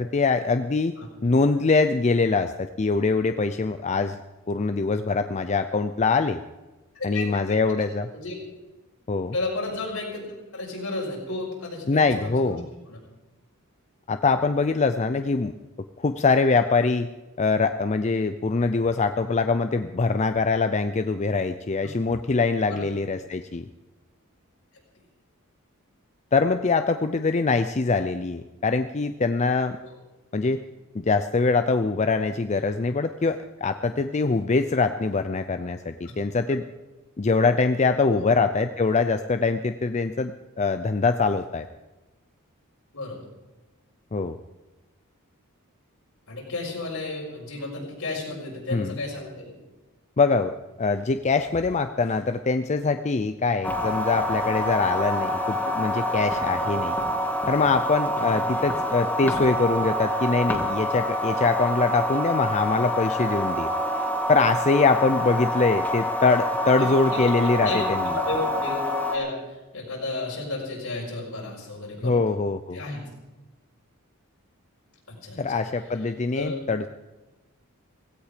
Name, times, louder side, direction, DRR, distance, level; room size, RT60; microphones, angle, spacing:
voice 1, 0.0-0.9 1.2-4.2 4.5-6.4 7.0-8.1 9.1-9.4 11.9-12.6 14.1-15.5 16.0-17.1 17.4-23.6 26.3-29.8 30.3-30.6 30.9-36.6 37.2-40.3 40.6-41.7 44.1-44.4 48.7-49.0 50.2-50.5 50.8-57.0 57.5-63.7 64.3-68.1 72.0-72.8 75.4-76.9, left 4 dB, 30° left, 9 dB, 0.5 m, -23 dB
voice 2, 6.9-7.3 8.1-8.4 9.3-10.2 10.5-12.6 12.9-13.0 22.7-22.8 38.1-38.3 42.9-43.2 46.3-49.5 56.6-56.8 58.1-58.4 65.0-65.1 66.8-66.9 67.1-67.9 68.1-68.8 69.1-69.4 69.7-72.1 72.7-73.0 75.2-75.4 76.3-76.6, left 2 dB, 80° left, -4 dB, 5.1 m, -32 dB
sound 1, 53.6-69.2, equal, 10° left, 2.0 m, -27 dB
16.5 x 16.5 x 5.0 m, 1.1 s
head